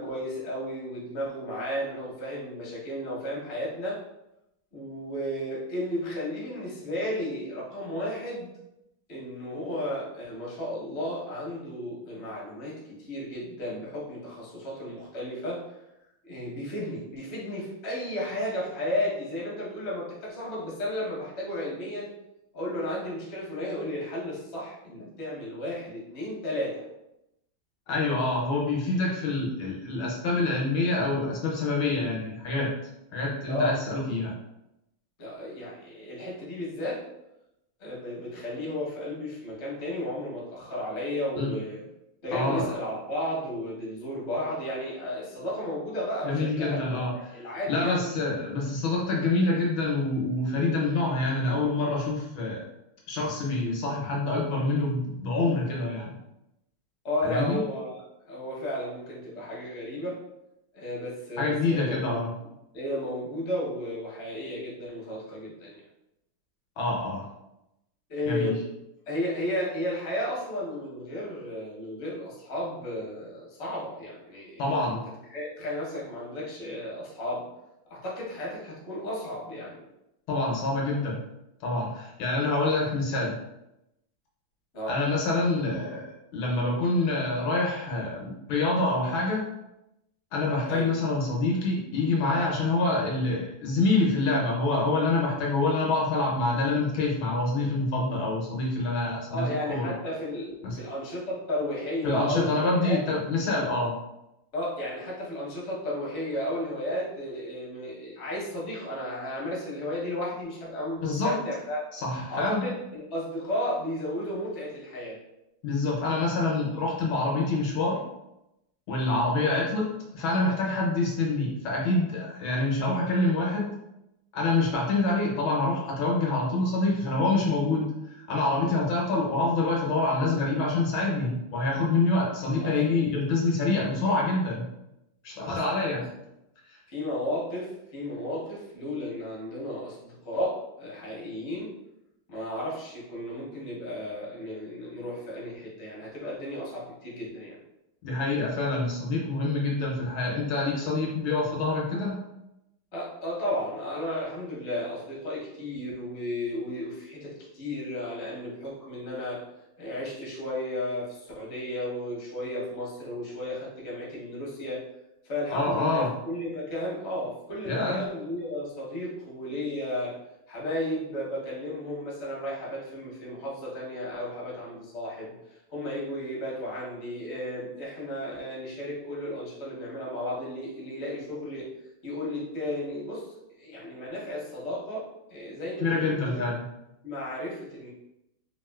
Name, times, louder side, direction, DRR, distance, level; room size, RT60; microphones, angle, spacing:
voice 1, 0.0-4.0 4.7-8.5 9.1-15.8 16.2-22.1 22.5-26.8 33.5-33.8 35.2-37.0 37.8-41.8 42.2-48.2 57.0-60.2 60.7-62.0 62.7-65.8 68.1-68.6 69.1-75.0 75.3-77.4 77.9-79.8 84.7-85.0 90.7-90.9 99.3-103.0 104.5-111.8 112.3-115.2 132.6-133.0 135.4-136.0 136.9-141.7 142.3-147.6 152.9-159.4 159.8-164.8 165.2-170.1 170.5-175.3 175.7-181.7 182.0-186.5 187.0-187.9, left 1 dB, 50° left, -5 dB, 0.8 m, -33 dB
voice 2, 27.9-32.7 33.1-34.3 41.4-41.5 42.3-42.7 46.2-47.1 47.7-52.6 53.1-56.1 57.2-57.6 61.4-62.3 66.8-67.3 68.3-68.5 74.6-75.0 80.3-81.2 81.6-83.4 84.8-86.0 86.3-89.4 90.3-99.9 100.6-100.8 102.0-103.9 111.0-111.4 111.9-112.7 115.6-118.0 118.9-123.7 124.3-134.7 135.2-136.0 136.7-136.8 148.0-152.1 165.5-166.1 167.6-168.0 185.8-186.6, left 2 dB, 75° left, -2 dB, 1.3 m, -26 dB
3.6 x 2.3 x 2.2 m, 0.88 s
omnidirectional pair, 2.4 m